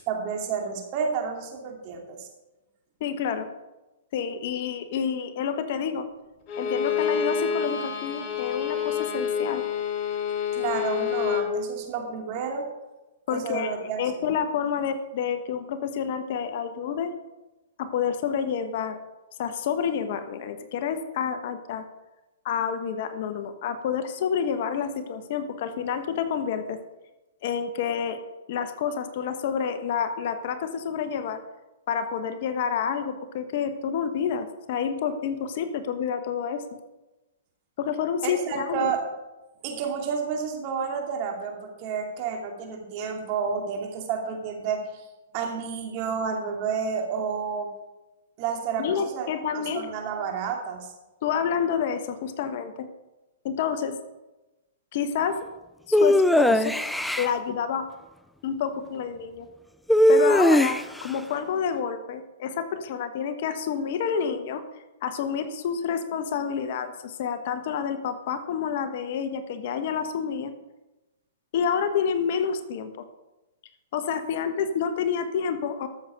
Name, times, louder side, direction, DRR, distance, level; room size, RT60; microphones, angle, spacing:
voice 1, 0.1-2.3 10.5-12.7 13.3-14.3 38.2-39.0 39.6-45.0 45.3-47.7 48.4-49.3 49.5-50.9, right 6 dB, 40° right, 2 dB, 2.5 m, -30 dB
voice 2, 3.0-3.5 4.1-6.1 6.6-9.6 13.3-17.1 17.8-19.0 19.4-21.8 22.4-26.8 27.4-28.2 28.5-31.4 31.9-36.6 37.8-38.9 48.8-49.9 51.2-52.9 53.4-53.9 54.9-55.5 55.9-56.7 57.2-57.9 58.4-59.5 60.1-64.6 65.0-70.5 71.5-72.9 73.9-75.9, left 7 dB, 55° left, 9 dB, 1.1 m, -28 dB
Bowed string instrument, 6.5-11.5, left 7 dB, 35° left, 1.8 m, -28 dB
sound 1, 55.9-57.3 59.9-61.0, equal, ahead, 0.4 m, -19 dB
13.0 x 7.5 x 5.2 m, 1.0 s
hypercardioid pair, 140°, 0 cm